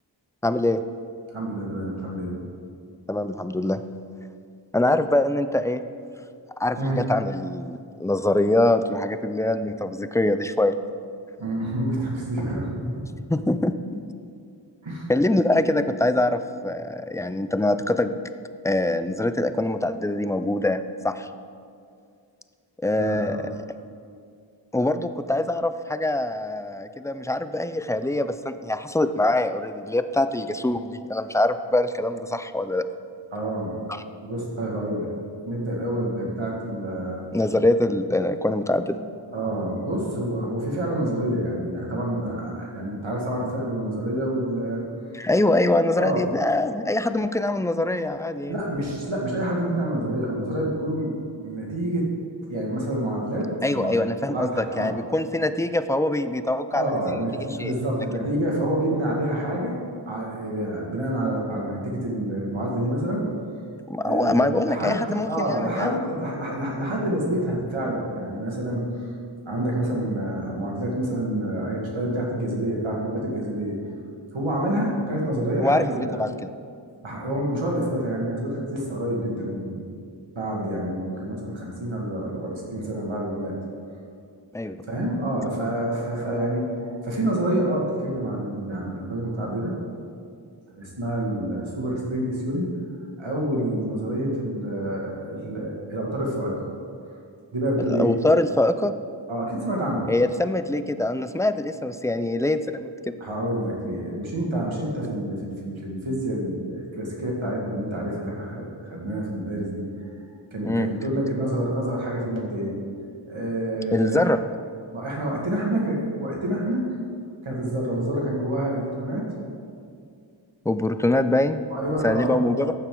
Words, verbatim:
عامل ايه؟ الحمد لله. انت عامل ايه؟ تمام الحمد لله. انا عارف بقى ان انت ايه، عارف حاجات عن مم. النظريات والحاجات اللي هي الميتافيزيقية دي شوية. مم. تفسير. كلمني بقى كده، كنت عايز اعرف آه، يعني انت معتقدك آه، نظرية الاكوان المتعددة دي موجودة صح؟ آه، آه، وبرضه كنت عايز اعرف حاجة كده، مش عارف بقى هي خيالية بس أنا- هي حصلت معايا اوريدي، اللي هي بتاعت الجاسوم دي. انا مش عارف بقى الكلام ده صح ولا لا. آه. بص، طيب أقول لك. نبدأ الأول بتاعة ال نظرية الاكوان المتعددة. آه بص، هو هو في فعلا نظرية، يعني يعني طبعا آه، يعني أنت عارف طبعا الفرق بين النظرية وال ايوه ايوه، النظريه دي آه آه، اي حد ممكن يعمل نظريه عادي. لا مش لا مش أي حد ممكن يعمل نظرية. هو النظرية بتكون نتيجة، يعني مثلا معادلات. ايوه ايوه، انا فاهم ح- قصدك، يعني ح- بيكون في نتيجه فهو بي- بيتوقع على هذه اه النتيجه نت- شيء، بالظبط لكن نتيجه، فهو بيبني عليها حاجه ع- آه، بناء على على نتيجه المعادله دي مثلا. ما هو ما آه، بقول لك اي حد لحد ممكن اه يعمل لحد عادي. لح- لح- لحد ما يثبتها فعلا. يعني مثلا عندك مثلا آه، معادلات مثلا آه، اينشتاين بتاعت الجاذبيه، بتاعت قوه الجاذبيه. هو عملها كانت نظريه هو عارف لحد يثبتها بعد كده. هو مش هو اللي اثبتها، يعني اثبتت لسه قريب جدا، بعد يعني ممكن مثلا خمسين ولا ولا ستين سنه بعد ما مات. ايوه فاهم؟ اه ف ف فيعني ففي نظريه اه بتتكلم عن ال... عن الاكوان المتعدده، اسمها السوبر سترينج ثيوري، او نظريه ال... ال... الاوتار الفائقه. دي بقى بتقول ايه؟ الاوتار الفائقه. اه اكيد سمعت عنها. هي اتسمت ليه كده؟ انا سمعت الاسم بس يعني ليه اتسمت كده؟ هقول لك ليه. مش انت مش انت في ال... في ال... في ال- في الفيزياء الكلاسيكيه بتاعتنا اللي انت عارفها، اللي احنا خد... خدناها في المدارس دي، كان كان امم بتقول لك ان اصغر اصغر حاجه في الماده ايه؟ آه... الذره. ما احنا وقتنا احنا كان وقتنا احنا كانت الذره، والذره كان جواها الكترونات. وبروتونات باين. ايوه سالبه اه وموجبه.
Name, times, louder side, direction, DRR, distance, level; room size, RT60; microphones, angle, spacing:
voice 1, 0.4-0.8 3.1-3.8 4.7-5.8 6.6-10.8 12.9-13.0 13.3-14.0 15.1-18.1 18.6-21.3 22.8-23.4 24.7-32.8 33.9-34.0 37.3-39.0 45.1-48.5 53.6-56.9 57.6-57.7 63.9-66.0 75.6-76.5 84.5-84.8 97.8-98.9 100.1-103.2 110.6-110.9 113.9-114.4 120.7-121.6 122.0-122.7, left 1 dB, 5° left, 11 dB, 0.4 m, -24 dB
voice 2, 1.3-2.4 6.8-7.0 11.4-12.7 14.8-15.1 23.0-23.4 33.3-33.8 34.2-35.1 35.5-37.2 39.3-44.8 46.0-46.2 48.5-51.2 51.4-52.1 52.5-54.0 54.3-54.9 56.7-59.7 60.1-63.3 64.0-65.0 65.3-69.1 69.5-73.8 74.3-76.2 77.0-79.8 80.3-83.5 84.9-89.7 90.7-92.7 93.2-96.6 97.5-98.1 99.3-100.1 103.2-109.9 110.5-112.7 113.3-114.3 114.9-116.8 117.4-119.3 121.7-122.4, right 1 dB, 90° right, -3 dB, 2.1 m, -27 dB
13.5 x 7.6 x 3.8 m, 2.3 s
wide cardioid pair, 50°, 45 cm